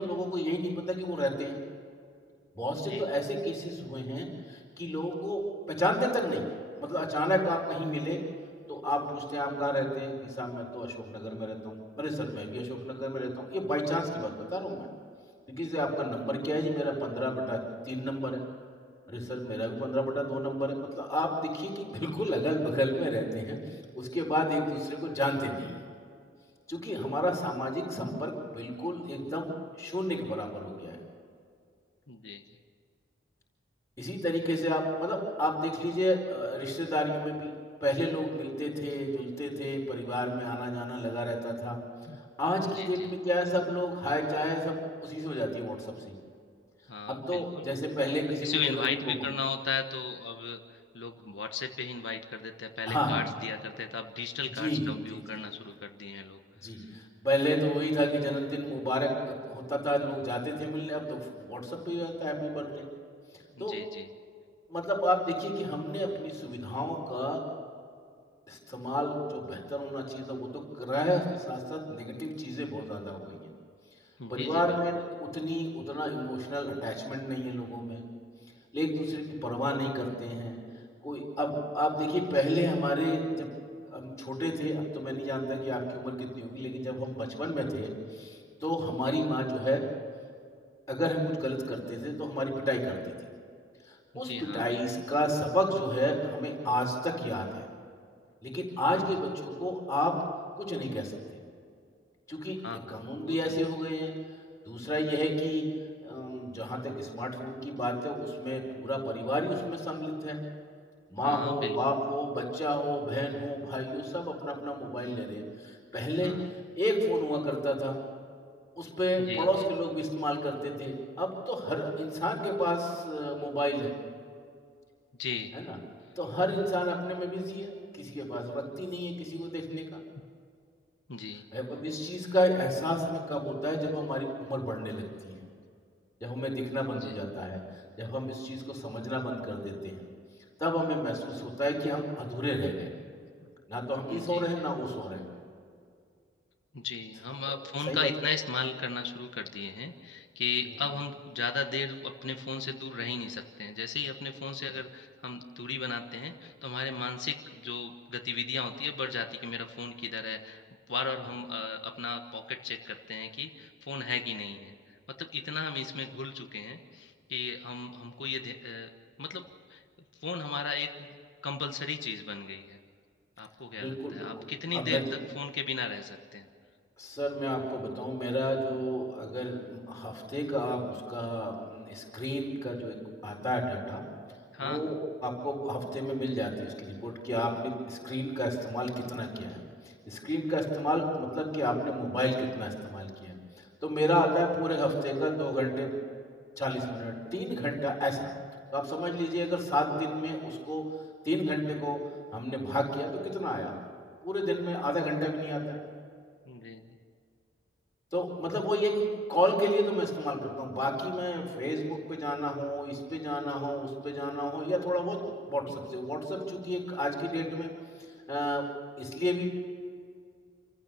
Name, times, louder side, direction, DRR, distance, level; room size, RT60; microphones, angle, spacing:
voice 1, 0.0-1.6 2.5-6.4 6.8-8.2 8.7-14.9 15.5-18.4 19.1-23.6 23.9-25.8 26.7-29.5 29.8-31.0 34.0-37.5 37.8-41.8 42.4-45.9 47.1-49.2 52.9-53.2 54.5-55.2 56.6-62.8 63.6-63.8 64.7-67.4 68.5-73.5 74.3-78.0 78.7-80.6 81.0-83.5 83.9-89.8 90.9-93.1 93.9-97.7 98.4-100.1 100.6-101.4 102.3-102.6 102.9-104.1 104.6-105.6 106.0-110.4 111.1-116.3 116.8-118.0 118.8-123.9 125.5-125.8 126.2-130.0 131.5-135.4 136.2-137.6 138.0-140.1 140.6-142.9 143.7-145.2 147.9-148.1 173.7-174.5 174.7-175.1 177.0-183.0 183.2-184.0 184.6-189.6 190.1-193.3 193.8-195.9 196.6-198.3 198.7-200.8 201.2-202.0 202.3-203.7 204.2-205.8 208.1-209.0 209.3-217.7 218.3-218.6 219.0-219.5, equal, 15° left, -1 dB, 4.6 m, -31 dB
voice 2, 2.8-3.1 32.1-32.4 42.1-42.2 42.7-43.1 46.9-47.7 48.4-50.6 50.9-56.4 63.6-64.1 74.2-74.6 89.1-89.3 94.2-95.0 98.9-99.1 102.6-103.0 103.3-103.4 111.2-111.8 116.1-116.5 119.3-119.6 125.2-125.5 131.1-131.4 136.9-137.1 144.1-144.4 146.7-160.6 160.9-164.7 165.2-168.9 169.2-169.4 169.7-169.8 170.2-171.1 171.4-172.8 173.4-176.5 184.5-184.9 206.5-206.9, left 5 dB, 85° left, 5 dB, 1.3 m, -36 dB
28.0 x 15.0 x 7.0 m, 2.1 s
head